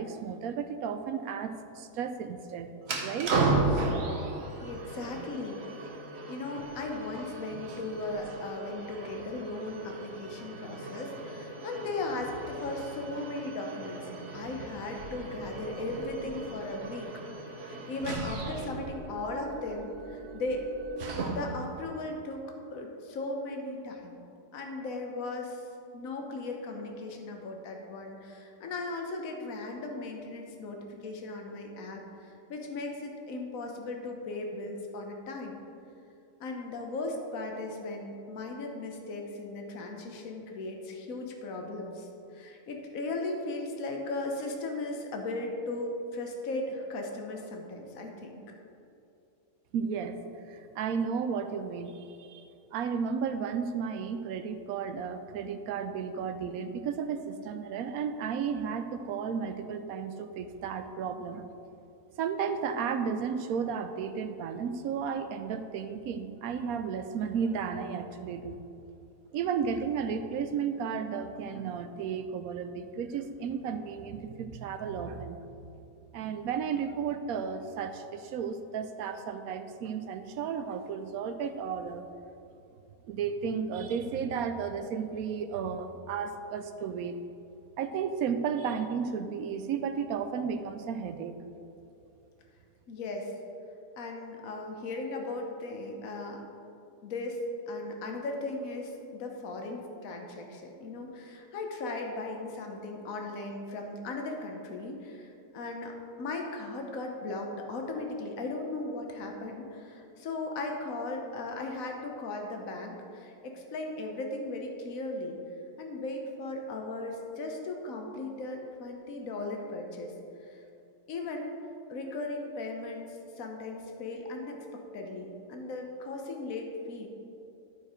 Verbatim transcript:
smoother, but it often adds stress instead, right? Exactly. You know, I once went to a, uh, went to get a loan application process, and they asked for so many documents. I had to gather everything for a week. Even after submitting all of them, they the approval took uh, so many time, and there was no clear communication about that one. And I also get random maintenance notification on my app, which makes it impossible to pay bills on a time. And the worst part is when minor mistakes in the transition creates huge problems. It really feels like a system is built to frustrate customers sometimes, I think. Yes, I know what you mean. I remember once my credit card uh, credit card bill got delayed because of a system error, and I had to call multiple times to fix that problem. Sometimes the app doesn't show the updated balance, so I end up thinking I have less money than I actually do. Even getting a replacement card uh, can uh, take over a week, which is inconvenient if you travel often. And when I report uh, such issues, the staff sometimes seems unsure how to resolve it, or uh, they think uh, they say that uh, they simply uh, ask us to wait. I think simple banking should be easy, but it often becomes a headache. Yes, and um, hearing about the uh, this and another thing is the foreign transaction. You know, I tried buying something online from another country, and my card got blocked automatically. I don't know what happened. So I called. Uh, I had to call the bank, explain everything very clearly, and wait for hours just to complete a twenty dollar purchase. Even recurring payments sometimes fail unexpectedly and they're causing late fee.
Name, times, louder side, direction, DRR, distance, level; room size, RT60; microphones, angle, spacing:
voice 1, 0.0-2.7 3.0-3.4 49.7-50.2 50.5-61.5 62.2-68.6 69.3-75.4 76.1-82.0 83.1-87.2 87.8-91.3, right 6 dB, 70° right, 9 dB, 1.0 m, -33 dB
sound 1, 2.8-21.7, right 3 dB, 50° right, 1.0 m, -35 dB
voice 2, 4.6-5.6 6.3-17.1 17.4-20.6 21.3-22.4 22.7-24.2 24.5-25.6 25.9-35.6 36.4-42.1 42.3-48.4 92.9-93.3 94.0-96.4 97.0-97.4 97.7-115.4 115.8-120.1 120.4-120.6 121.1-121.5 121.9-124.6 124.9-127.1, left 2 dB, 60° left, 2 dB, 1.4 m, -37 dB
12.5 x 4.6 x 5.0 m, 2.7 s
omnidirectional pair, 1.7 m